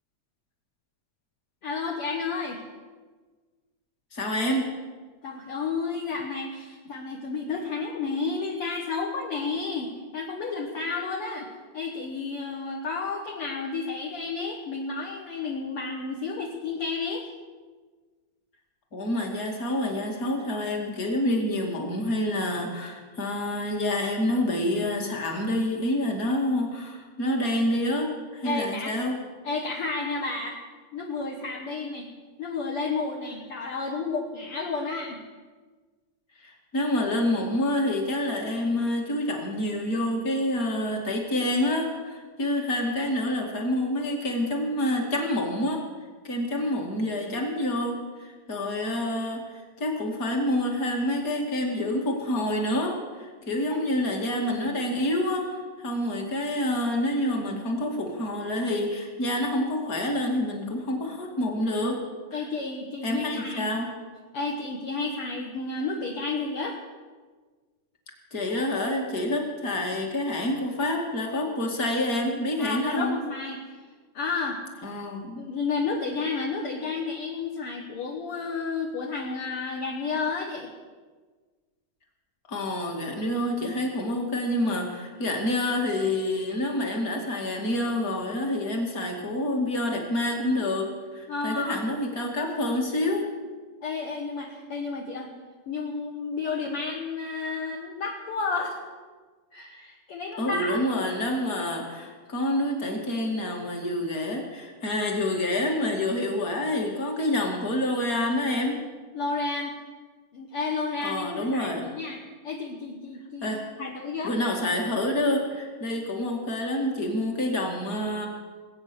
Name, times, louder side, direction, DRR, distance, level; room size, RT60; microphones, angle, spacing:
voice 1, 1.6-2.6 5.2-11.5 11.7-17.3 28.4-28.9 29.4-30.6 30.9-32.1 32.4-35.2 53.7-53.8 62.3-63.7 64.3-66.8 72.6-73.6 74.1-74.6 75.3-80.7 91.3-91.8 93.8-95.3 95.7-98.8 99.5-100.8 109.1-109.7 110.3-114.3, left 4 dB, 60° left, 0 dB, 1.6 m, -31 dB
voice 2, 4.1-4.7 18.9-29.2 36.4-45.8 46.2-49.4 49.8-62.1 63.0-63.9 68.3-73.2 74.8-75.5 82.5-93.3 100.4-108.8 111.0-111.9 113.4-113.9 114.2-118.3, left 1 dB, 30° left, 1 dB, 2.3 m, -27 dB
20.5 x 8.8 x 7.0 m, 1.4 s
omnidirectional pair, 3.9 m